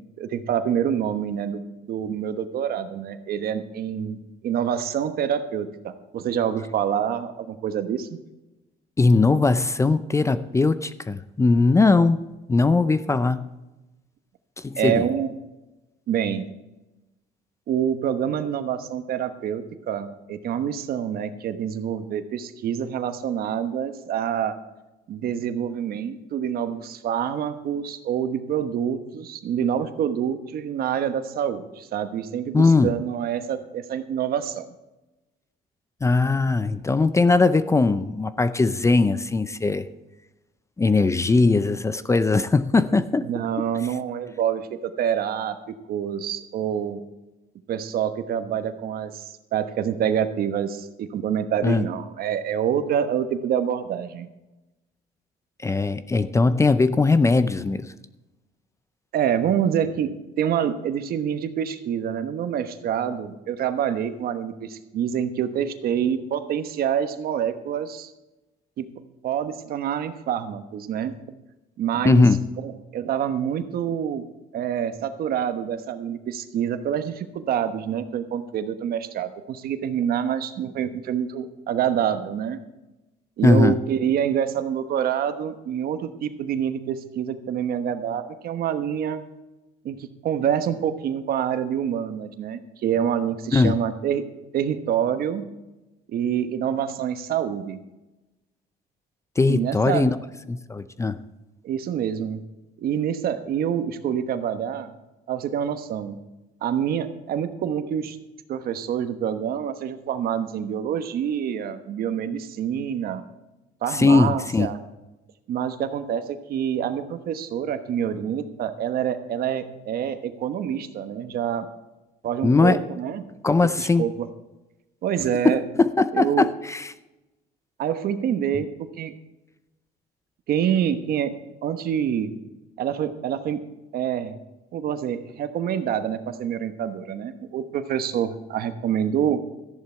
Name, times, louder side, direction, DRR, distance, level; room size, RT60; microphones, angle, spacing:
voice 1, 0.2-1.6 1.9-8.2 14.8-15.3 16.1-16.5 17.7-24.5 25.1-34.7 43.2-45.6 45.9-47.0 47.7-54.3 59.1-60.1 60.4-68.1 68.8-68.9 69.2-71.1 71.8-72.2 72.6-74.2 74.5-82.6 83.4-89.2 89.8-94.2 94.5-95.4 96.1-97.8 99.5-100.1 101.6-102.4 102.8-104.9 105.3-106.2 106.6-108.2 108.5-113.2 113.8-114.8 115.5-121.7 122.2-123.2 123.8-124.3 125.0-125.6 126.1-126.5 127.8-129.1 130.5-131.3 131.6-132.3 132.8-133.6 133.9-134.3 134.7-139.4, right 9 dB, 65° right, 9 dB, 1.2 m, -26 dB
voice 2, 9.0-12.2 12.5-13.5 14.6-15.1 32.5-32.9 36.0-39.9 40.8-43.3 51.6-51.8 55.6-57.9 72.0-72.4 83.4-83.8 93.5-93.8 99.4-100.2 100.5-101.2 113.9-114.7 122.4-122.8 123.4-124.1 125.4-126.9, left 3 dB, 15° left, 13 dB, 0.5 m, -20 dB
14.0 x 10.5 x 4.5 m, 1.0 s
cardioid pair, 110°, 17 cm